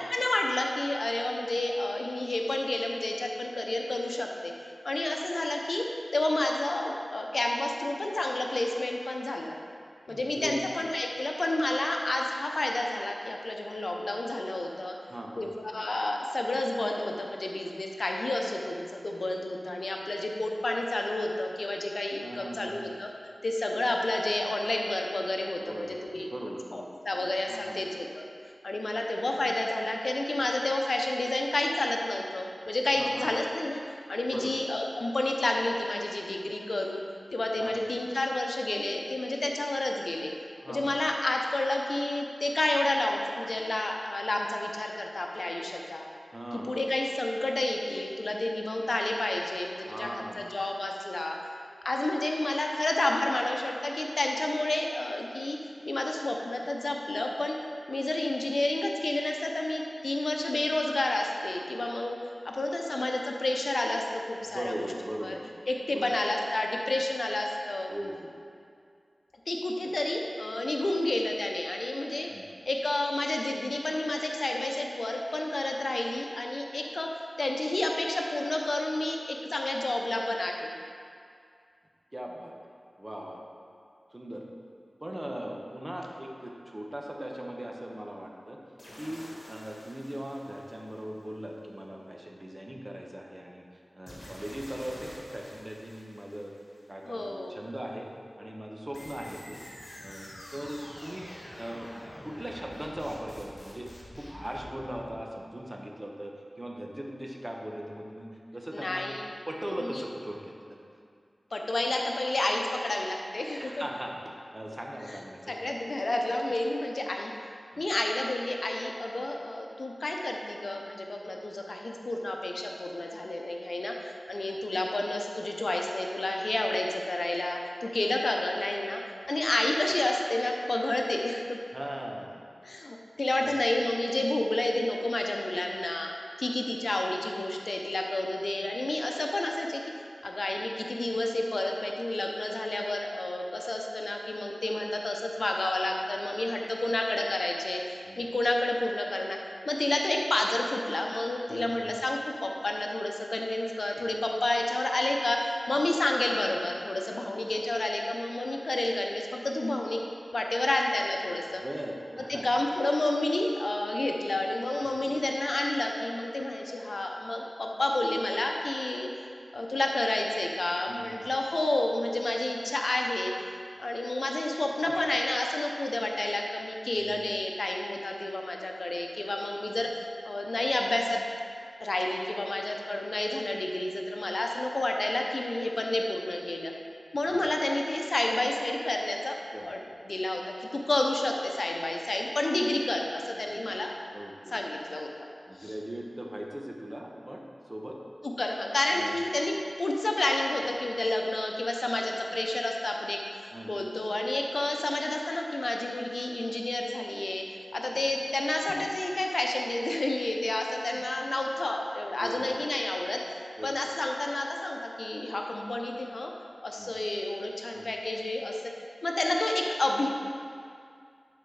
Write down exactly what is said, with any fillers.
त्यांना वाटलं की अरे म्हणजे मी हे पण केलं म्हणजे याच्यात पण करिअर करू शकते आणि असं झालं की तेव्हा माझं कॅम्पस थ्रू पण चांगलं प्लेसमेंट पण झालं. म्हणजे मी ओके. त्यांचं पण ऐकलं, पण मला आज हा फायदा झाला की आपलं जेव्हा लॉकडाऊन झालं होतं, हां, हां. तेव्हा सगळंच बंद होतं म्हणजे बिझनेस काहीही असो तुमचं, तो बंद होता आणि आपलं जे पोटपाणी चालू होतं किंवा जे काही हां, इन्कम हां, चालू हां. होतं, ते सगळं आपलं जे ऑनलाईन वर्क वगैरे होतं म्हणजे बरोबर, तुम्ही बरोबर. ऑफिसला वगैरे हां, असाल हां. तेच होतं. आणि मला तेव्हा फायदा झाला कारण की माझं तेव्हा फॅशन डिझाइन काहीच चालत नव्हतं. म्हणजे काही हां, हां, हां. झालंच नाहीये आणि मी जी बरोबर. अ, कंपनीत लागली होती माझी जी डिग्री करून, तेव्हा ते माझे हां. तीन चार वर्ष गेले, ते म्हणजे त्याच्यावरच गेले. हां, म्हणजे हां. मला आज कळलं की ते का एवढा लाँग म्हणजे ला अ, लांबचा विचार करता आपल्या आयुष्याचा, की हां. पुढे काही संकटं येतील, तुला ते निभवता आले पाहिजे. म्हणजे तुझ्या हातचा हां. जॉब असला. आज म्हणजे मला खरंच आभार मानावेसे वाटतात की त्यांच्यामुळे अ, की मी माझं स्वप्न तर जपलं, पण मी जर इंजिनिअरिंगच केलं नसतं, तर मी तीन वर्ष बेरोजगार असते किंवा मग आपण म्हणतो ना समाजाचं प्रेशर आलं असतं खूप साऱ्या बरोबर, गोष्टींवर, बरोबर, एकटेपणा बरोबर. आला असता, डिप्रेशन आलं असतं. हो, हो. ते कुठेतरी अ, निघून गेलं त्याने आणि म्हणजे हं. एक अ, माझ्या जिद्दीने पण मी माझं एक साइड बाय साइड वर्क पण करत राहिली आणि एक अ, त्यांचीही अपेक्षा पूर्ण करून मी एक चांगल्या जॉबला पण आहे. क्या बात है! वाह, वाह! सुंदर. पण अ, पुन्हा एक छोटासा त्याच्यामध्ये असं मला वाटतं, की अ, तुम्ही जेव्हा घरच्यांबरोबर बोललात, की मला फॅशन डिझायनिंग करायचं आहे आणि अ, कॉलेजही चालू होते, पण फॅशन डिझायनिंग माझं काय हो. अ, छंद आहे आणि माझं स्वप्न आहे ते. अ, तर तुम्ही अ, कुठल्या शब्दांचा वापर केला होता? म्हणजे खूप हार्श बोलला होता, समजून सांगितलं होतं किंवा घरचे तुमच्याशी काय बोलले होते, मग तुम्ही कसं त्यांना नाही. पटवलं मी कसं थोडक्यात? पटवायला आता पहिले आईच पकडावी लागते. अ, सांगा ना, सांगा ना कसं? सगळ्यात घरातला मेन म्हणजे आई. हं. मी आईला बोलली, "आई अगं अ, तू काय करती गं? म्हणजे बघ ना तुझं काहीच पूर्ण अपेक्षा पूर्ण झाले नाही आहे ना आणि तुला पण असं तुझी चॉईस नाही. तुला हे आवडायचं करायला. तू केलं का गं? नाही ना?" आणि आई कशी असते ना पघळते. हां. तिला वाटतं नाही मग मी जे भोगलंय ते नको माझ्या मुलांना. ठीक आहे तिच्या आवडीची गोष्ट आहे तिला करू दे आणि मी असं पण असायचे, की "अगं आई मी किती दिवस आहे परत माहिती लग्न झाल्यावर अ, कसं असतं ना, की मग ते म्हणतात तसंच वागावं लागतं आणि मग मी हट्ट कोणाकडे करायचे? मी हं. कोणाकडे पूर्ण करणार?" मग तिला तो एक पाझर फुटला. मग तिला हं. म्हटलं, "सांग तू पप्पांना थोडंसं कन्विन्स कर. थोडे पप्पा याच्यावर आले का मग मी सांगेल बरोबर. थोडंसं भावनिक याच्यावर आले का मग मग मी करेल कन्विन्स. फक्त तू भावनिक वाटेवर आण त्यांना थोडंसं." बरं. मग ते काम थोडं मम्मीनी अ, घेतलं आणि मग मम्मीनी त्यांना आणलं, की मग ते म्हणायचे हां. मग पप्पा बोलले मला, की अ, "तुला करायचंय का?" हं, हं. म्हटलं, "हो, म्हणजे माझी इच्छा आहे." आणि मग माझं हे स्वप्न पण आहे ना, असं नको उद्या वाटायला का मी केलं हं. नाही, टाईम होता तेव्हा माझ्याकडे किंवा मग मी जर अ, नाही अभ्यासात राहिली किंवा माझ्याकडून नाही झालं डिग्रीचं, तर मला असं नको वाटायला, की मी हे पण नाही पूर्ण केलं. म्हणून हं. मला त्यांनी ते साइड बाय साइड करण्याचा अ, दिला होता, की तू करू शकते साइड बाय साइड, पण डिग्री कर, असं त्यांनी डिग्री. मला ओके, ओके. सांगितलं होतं. ग्रॅज्युएट तर व्हायचंच आहे तुला, पण सोबत तू कर हां, कारण की हां. त्यांनी पुढचं प्लॅनिंग होतं, की उद्या लग्न किंवा समाजाचं प्रेशर असतं आपण एक हं. बोलतो आणि एक अ, समाजात असतं ना, की माझी मुलगी इंजिनिअर झालीये. आता ते हं. त्यांना असं वाटायचं हे काय फॅशन डिझाइन येते असं त्यांना नव्हतं एवढं. बरोबर. अजूनही नाही आवडत. पण ओके. असं सांगताना आता सांगता, की ह्या कंपनीत आहे हं, असं हं. आहे, एवढं छान पॅकेज आहे, असं आहे. मग त्यांना तो एक अभि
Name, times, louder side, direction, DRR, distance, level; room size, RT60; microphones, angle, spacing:
voice 1, 0.1-4.5 4.8-5.9 6.1-9.5 10.1-14.9 15.4-23.1 23.4-25.6 25.9-26.3 26.7-28.2 28.6-37.0 37.3-40.3 40.7-46.1 46.5-51.4 51.8-55.6 55.8-57.6 57.9-62.2 62.4-64.9 65.2-65.4 65.7-67.9 69.5-72.3 72.7-77.1 77.4-80.8 97.1-97.5 108.7-109.3 109.8-110.0 111.5-113.7 115.5-117.3 117.8-131.6 132.6-136.1 136.4-139.8 140.2-149.4 149.6-160.0 160.3-161.6 162.3-169.1 169.5-173.3 173.8-181.2 181.8-186.7 187.1-189.4 189.6-189.8 190.1-193.9 194.5-195.3 198.4-207.4 207.7-213.2 213.6-216.3 216.6-218.5 219.0-220.1, left 2 dB, 70° left, 1 dB, 0.8 m, -30 dB
voice 2, 10.1-10.6 14.9-15.5 22.2-22.8 25.6-27.0 27.5-27.8 33.0-33.3 34.2-34.6 37.6-37.8 40.6-41.0 46.3-46.7 49.7-50.5 64.5-65.4 65.9-66.1 67.9-68.4 69.8-70.0 72.3-72.5 82.1-82.5 83.0-83.4 84.1-84.4 85.0-88.6 88.9-96.5 96.9-98.1 98.4-99.6 100.0-101.3 101.6-101.9 102.2-103.9 104.1-108.3 108.5-109.1 109.5-110.8 113.6-116.0 117.7-117.8 131.7-132.4 133.4-133.5 148.0-148.3 151.5-151.9 153.9-154.1 157.5-157.6 161.5-162.5 164.8-165.2 170.9-171.3 174.9-175.0 176.9-177.2 179.6-179.8 187.3-187.5 189.5-189.8 193.5-194.6 195.5-198.0 198.9-199.2 203.5-203.8 207.9-208.0 210.9-211.0 212.2-212.5 213.6-213.7 216.8-217.0 217.7-217.9, right 1 dB, 30° right, 0 dB, 1.1 m, -40 dB
sound 1, 88.8-91.5 94.1-96.9 98.9-105.1, left 1 dB, 45° left, 2.0 m, -47 dB
11.0 x 4.3 x 4.9 m, 2.3 s
cardioid pair, 45°, 0 cm